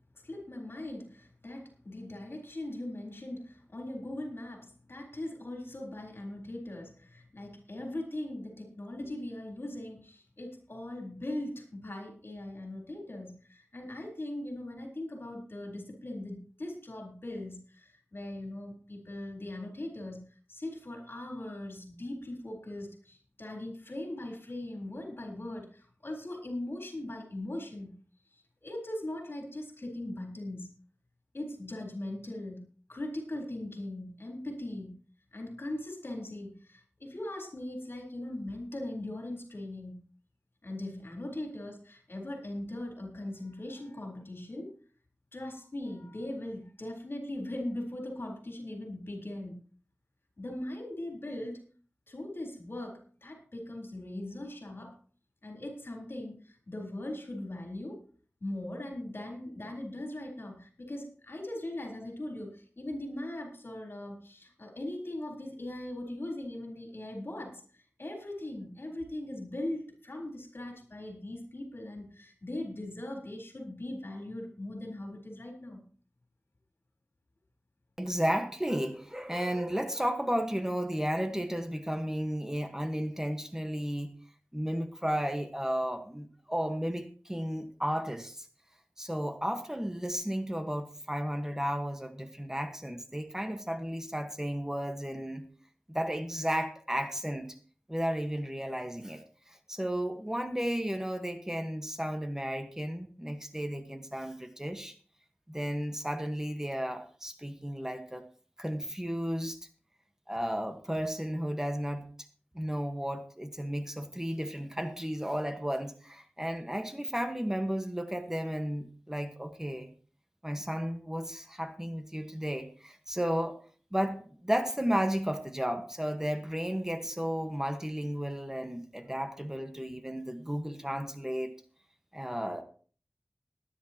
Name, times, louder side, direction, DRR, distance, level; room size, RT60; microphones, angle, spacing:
voice 1, 0.2-28.0 28.3-30.8 31.3-35.0 35.3-40.0 40.6-44.7 45.3-49.6 50.4-51.6 52.1-54.9 55.4-58.0 58.4-67.6 68.0-75.8, left 1 dB, 55° left, 2 dB, 3.9 m, -40 dB
voice 2, 78.0-84.1 84.5-88.5 89.0-95.5 95.9-97.6 97.9-104.9 105.5-108.2 108.6-109.6 110.3-112.1 112.5-119.9 120.4-123.6 123.9-131.5 132.1-132.6, equal, 10° right, 7 dB, 1.4 m, -33 dB
20.0 x 10.5 x 2.9 m, 0.41 s
wide cardioid pair, 55°, 4 cm